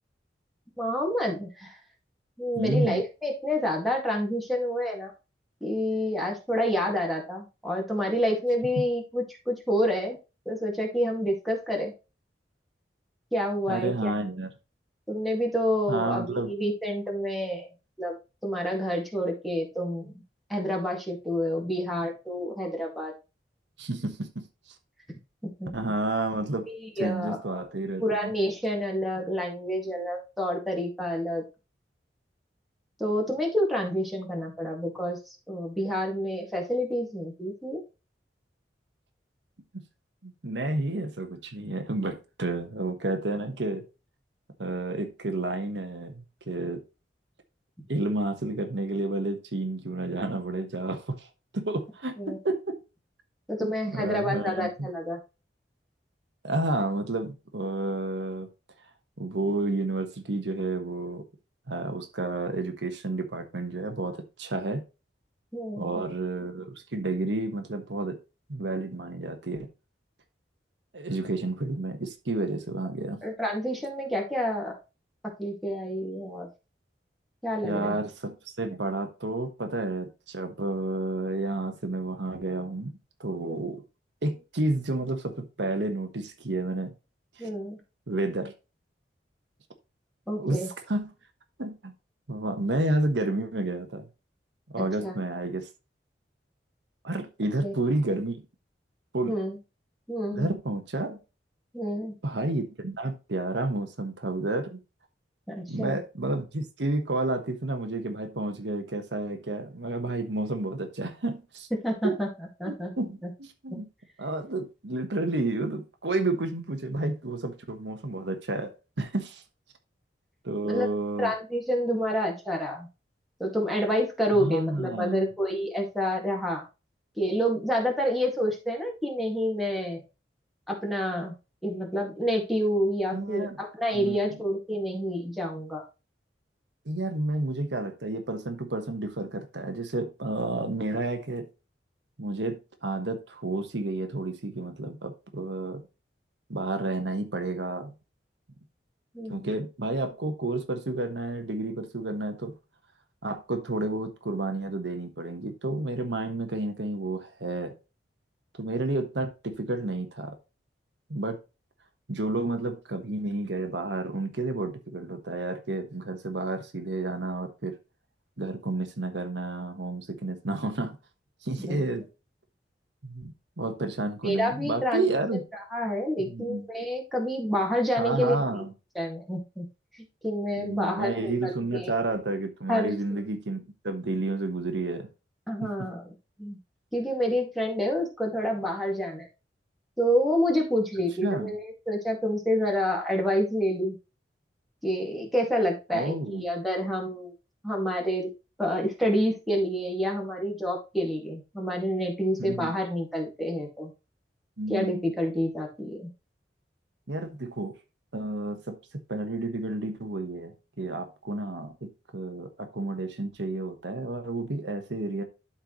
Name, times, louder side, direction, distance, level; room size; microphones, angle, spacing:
voice 1, 0.8-1.7 2.4-5.1 5.6-10.2 10.5-11.9 13.3-14.2 15.1-17.7 18.0-18.2 18.4-20.2 20.5-23.1 25.1-25.7 26.7-27.4 28.0-31.4 33.0-37.8 52.2-52.4 53.5-55.2 65.5-66.0 73.2-74.7 75.4-76.5 77.4-78.0 83.5-83.6 87.4-87.8 90.3-90.7 94.8-95.1 97.6-97.7 99.3-99.6 100.1-100.5 101.7-102.1 105.5-106.0 111.7-112.9 113.7-113.8 120.6-120.9 121.2-122.9 123.4-126.7 127.2-130.0 130.7-131.3 131.6-135.8 149.1-149.5 171.7-171.8 174.2-175.0 175.3-178.6 179.0-179.7 180.0-181.9 182.7-182.9 185.5-186.0 186.4-186.6 186.9-189.3 190.0-191.6 191.9-194.0 194.8-197.3 197.6-198.3 198.6-203.9 204.7-206.1, equal, ahead, 2.1 m, -28 dB
voice 2, 2.5-3.0 8.8-8.9 13.7-14.5 15.9-16.5 23.8-24.4 25.7-26.7 27.0-28.3 40.2-43.9 44.6-46.8 47.9-51.3 51.5-52.8 53.6-54.9 56.4-58.5 59.2-61.2 61.7-64.8 65.8-68.2 68.5-69.7 70.9-73.2 77.6-82.9 83.2-83.8 84.2-86.9 87.4-87.5 88.1-88.5 90.4-91.1 91.6-91.9 92.3-94.1 94.7-95.7 97.0-98.4 99.1-99.4 100.3-101.2 102.2-104.8 105.7-111.7 112.0-112.2 112.6-113.9 114.2-118.7 119.0-119.4 120.4-121.3 124.3-125.3 133.1-133.6 133.9-134.4 136.8-141.5 142.2-145.8 146.5-147.9 149.3-152.5 153.2-157.7 158.5-160.4 161.1-161.4 162.1-167.8 168.4-171.0 171.4-172.1 173.0-175.4 176.2-176.7 178.0-178.7 180.5-185.1 185.6-185.9 191.2-191.5 195.9-196.4 202.4-202.7 204.6-205.0 207.1-207.7 208.1-215.2, right 2 dB, 80° right, 1.3 m, -31 dB
11.5 x 4.5 x 3.1 m
head